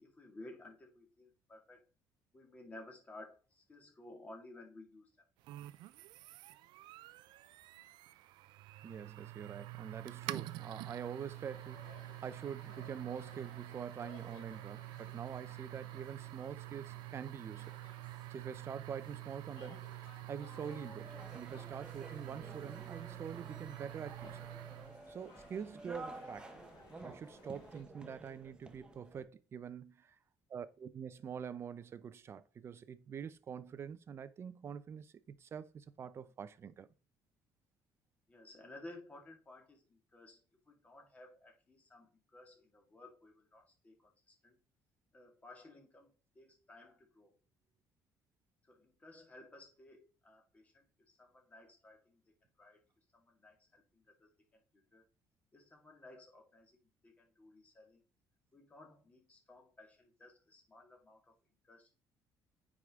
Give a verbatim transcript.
If we wait until we feel perfect, we may never start. Skills grow only when we use them. Yes, yes, you're right, and that is true. Uh, I always felt I should become more skilled before trying online work, but now I see that even small skills can be used. So if I start writing small content, I will slowly improve, and if I start coaching one student, I will slowly become better at using. So skills grow with practice. I should stop thinking that I need to be perfect. Even uh, even a small amount is a good start because it builds confidence, and I think confidence itself is a part of partial income. Yes, another important point is interest. If we don't have at least some interest in the work, we will not stay consistent. Uh, partial income takes time to grow. So interests help us stay uh, patient. If someone likes writing, they can write. If someone likes helping others, they can tutor. If someone likes organizing, they can do reselling. We don't need strong passion, just a small amount of interest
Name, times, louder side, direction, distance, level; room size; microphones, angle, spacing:
voice 1, 0.0-1.9 2.3-5.1 38.3-40.4 40.7-44.6 45.1-47.3 48.7-52.2 52.6-52.8 53.1-54.3 54.9-55.0 55.5-56.8 57.0-58.0 58.5-61.3 61.6-61.9, left 2 dB, 20° left, 2.1 m, -56 dB
sound 1, 5.4-25.0, right 20 dB, 85° right, 0.4 m, -48 dB
voice 2, 8.8-17.7 18.3-19.9 20.3-24.4 25.1-26.6 27.0-30.1 30.5-36.9, right 7 dB, 35° right, 0.6 m, -45 dB
sound 2, 10.2-27.8, left 5 dB, 70° left, 2.6 m, -60 dB
sound 3, 21.0-29.2, right 2 dB, 10° right, 0.9 m, -52 dB
9.3 x 4.9 x 3.6 m
cardioid pair, 145°, 8 cm